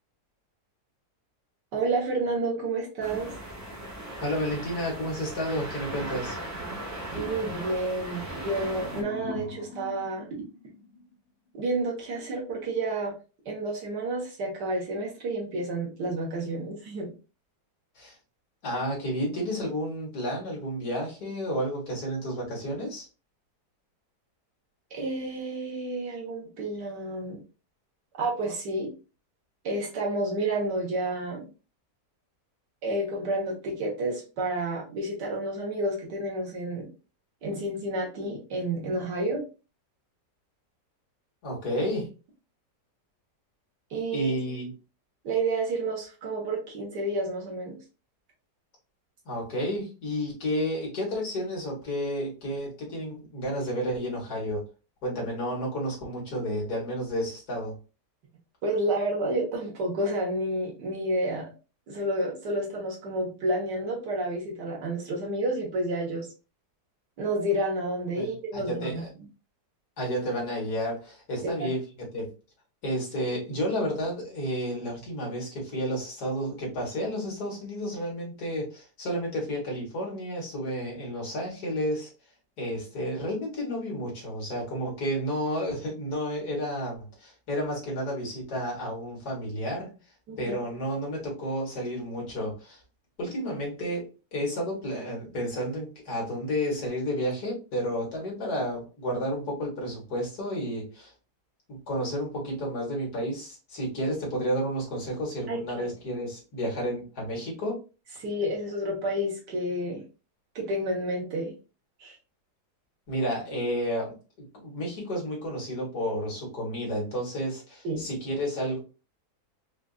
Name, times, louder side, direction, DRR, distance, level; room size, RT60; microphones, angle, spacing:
voice 1, 1.7-3.3 7.1-10.4 11.5-13.1 13.5-17.1 24.9-27.4 28.2-28.9 29.6-31.5 32.8-36.9 37.4-39.4 43.9-44.3 45.2-47.8 58.6-61.5 61.9-66.3 67.2-69.0 71.4-71.7 90.3-90.6 105.5-105.9 108.2-110.0 110.6-111.5 112.0-112.2 117.8-118.1, right 1 dB, 80° right, -2 dB, 2.0 m, -30 dB
sound 1, 3.0-9.0, right 1 dB, 15° right, 0.6 m, -38 dB
voice 2, 4.2-6.4 18.0-18.2 18.6-23.1 41.4-42.1 44.1-44.7 49.3-54.6 55.0-57.8 68.1-69.1 70.0-72.3 72.8-82.1 82.6-89.9 90.4-92.8 93.2-101.1 101.7-107.8 113.1-114.2 114.5-118.8, equal, 65° left, -3 dB, 2.1 m, -31 dB
sound 2, 8.1-11.1, left 4 dB, 50° left, 0.7 m, -42 dB
5.0 x 2.5 x 2.4 m, 0.33 s
omnidirectional pair, 1.8 m